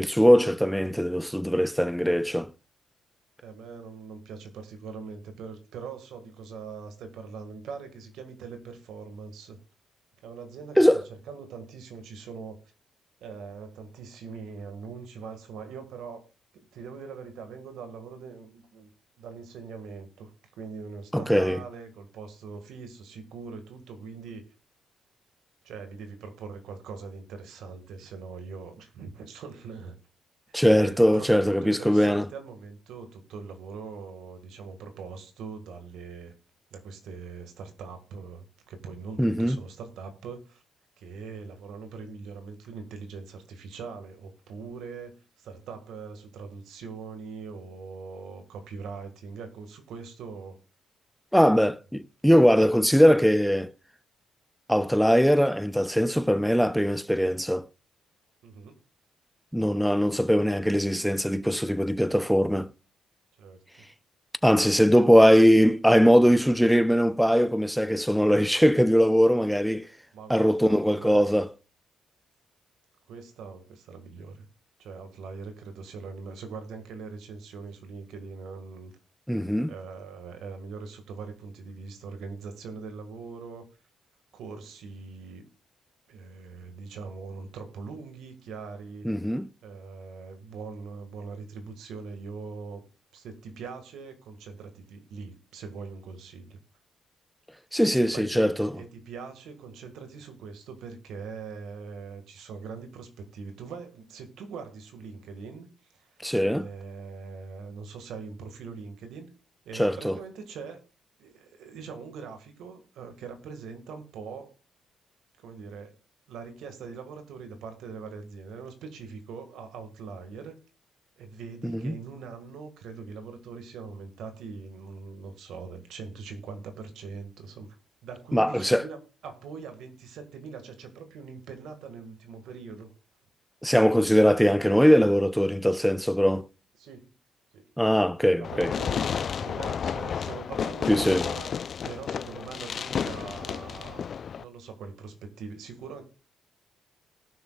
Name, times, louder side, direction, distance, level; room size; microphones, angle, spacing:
voice 1, 0.0-2.5 10.8-11.0 21.1-21.6 30.5-32.3 39.2-39.6 51.3-53.7 54.7-57.7 59.5-62.7 64.4-69.9 70.3-71.5 79.3-79.7 89.0-89.5 97.7-98.7 106.2-106.7 109.8-110.2 121.6-121.9 128.3-128.8 133.6-136.5 137.8-138.7 140.9-141.3, equal, ahead, 0.4 m, -21 dB
voice 2, 3.4-9.6 10.2-12.6 13.2-16.3 16.5-18.9 19.2-24.4 25.6-30.0 30.5-36.3 36.7-40.6 41.0-50.6 58.4-58.8 63.4-63.8 64.9-65.3 70.1-71.3 73.1-74.5 74.8-78.9 79.7-83.6 84.3-85.4 86.1-89.1 89.6-92.8 93.1-96.6 97.9-105.7 105.9-106.1 106.5-109.3 109.6-110.8 111.2-114.5 115.4-116.0 116.3-120.6 121.2-127.7 128.0-129.0 129.2-132.9 136.8-137.1 137.5-137.7 138.4-141.5 141.8-144.0 144.3-146.0, right 5 dB, 80° right, 1.8 m, -42 dB
Fireworks, 138.4-144.4, left 7 dB, 55° left, 0.4 m, -32 dB
18.5 x 6.3 x 2.4 m
cardioid pair, 90°, 0 cm